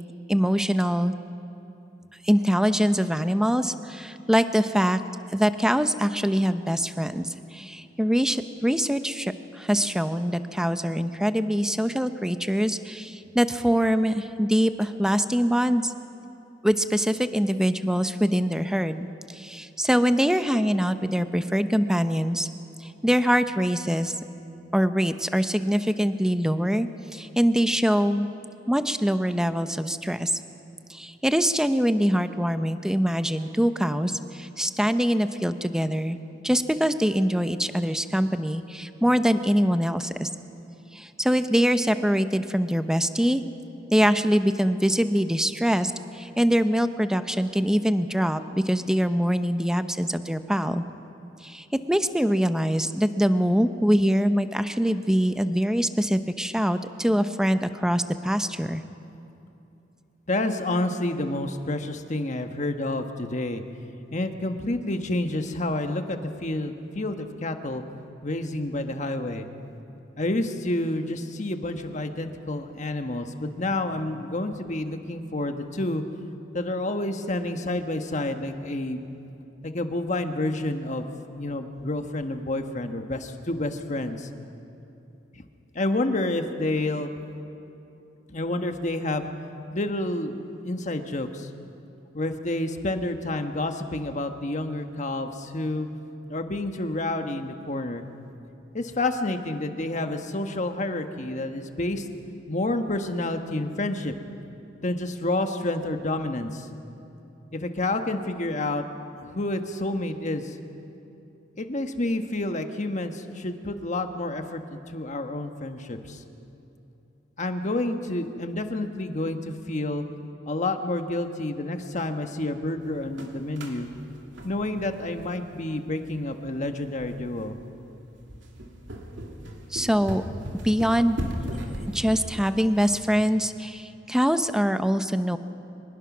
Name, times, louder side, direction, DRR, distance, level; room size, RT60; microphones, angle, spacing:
voice 1, 0.3-1.1 2.2-5.0 5.3-15.9 16.6-22.5 22.8-24.1 24.7-28.3 28.7-30.3 30.9-36.2 36.4-40.3 40.9-43.4 43.9-50.8 51.4-58.8 129.7-130.2 130.6-131.2 131.9-135.4, equal, 5° right, 9 dB, 0.7 m, -24 dB
voice 2, 60.3-63.6 64.1-67.8 68.2-69.5 70.2-76.0 76.5-79.0 79.6-84.3 85.3-85.4 85.7-87.1 88.3-89.3 89.7-91.5 92.1-95.9 96.3-98.0 98.7-102.1 102.5-104.1 104.8-106.7 107.5-108.8 109.2-110.6 111.6-116.2 117.4-120.0 120.5-123.9 124.4-127.6, left 2 dB, 40° left, 6 dB, 1.3 m, -29 dB
sound 1, 122.8-133.2, equal, 85° right, 2.6 m, -38 dB
24.5 x 20.5 x 6.1 m, 2.9 s
head